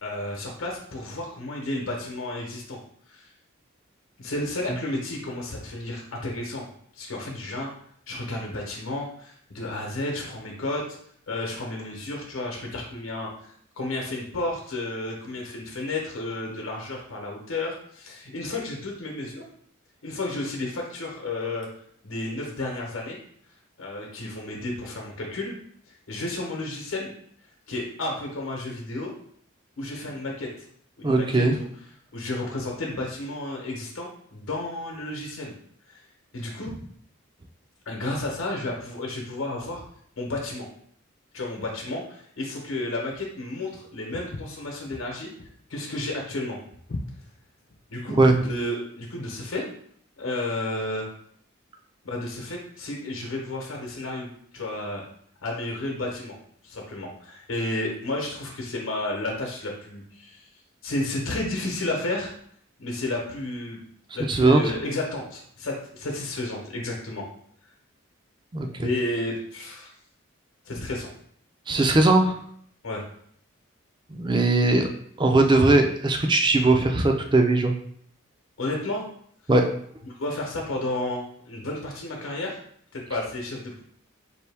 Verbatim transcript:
heu, sur place pour voir comment il est le bâtiment existant. C'est c'est là que le métier commence à devenir intéressant. Parce qu'en fait, je viens, je regarde le bâtiment de A à Z, je prends mes cotes, heu, je prends mes mesures, tu vois? Je peux dire combien combien fait une porte, heu, combien fait une fenêtre, heu, de largeur par la hauteur. Et une fois que j'ai toutes mes mesures, une fois que j'ai aussi les factures, heu, des neuf dernières années, heu, qui vont m'aider pour faire mon calcul, je vais sur mon logiciel, qui est un peu comme un jeu vidéo, où je vais faire une maquette. Une OK. maquette où où je vais représenter le bâtiment, heu, existant dans le logiciel. Et du coup, euh, grâce à ça, je vais pouv je vais pouvoir avoir mon bâtiment. Tu vois, mon bâtiment, il faut que la maquette me montre les mêmes consommations d'énergie que ce que j'ai actuellement. Du coup, Ouais. de du coup, de ce fait, heu, bah, de ce fait, c'est je vais pouvoir faire des scénarios, tu vois? Améliorer le bâtiment, tout simplement. Et moi, je trouve que c'est ma la tâche la plus c'est c'est très difficile à faire, mais c'est la plus la plus, Satisfaisante? heu, exaltante, sat satisfaisante, exactement. OK. Et c'est stressant. C'est stressant? Ouais. Mais en vrai de vrai, est-ce que tu t'y vois faire ça toute ta vie, genre? Honnêtement, Ouais. je dois faire ça pendant une bonne partie de ma carrière, peut-être pas assez chef de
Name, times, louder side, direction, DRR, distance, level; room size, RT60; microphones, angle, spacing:
voice 1, 0.0-2.8 3.1-3.3 4.2-6.7 6.9-7.7 8.1-10.8 11.3-19.4 20.0-21.7 22.0-23.2 23.8-25.5 26.1-27.1 27.7-29.1 29.8-30.5 31.0-31.7 32.1-35.5 35.9-36.0 36.3-36.7 37.9-39.8 40.2-40.7 41.3-45.3 45.7-46.6 47.9-49.7 50.2-51.1 52.0-54.3 54.5-55.0 55.4-56.4 56.6-60.4 60.8-62.3 62.8-63.8 64.1-67.3 68.7-69.9 70.6-71.1 72.8-73.0 78.6-79.1 80.1-82.6 82.9-83.8, left 2 dB, 85° left, -1 dB, 0.9 m, -32 dB
voice 2, 31.0-31.6 48.2-48.4 64.3-64.7 68.5-68.9 71.7-72.4 74.1-74.9 75.2-77.7 79.5-79.7, right 2 dB, 25° right, 3 dB, 0.4 m, -19 dB
Walk footsteps, 44.1-48.6, left 2 dB, 45° left, 0.4 m, -39 dB
4.4 x 2.6 x 3.4 m, 0.64 s
head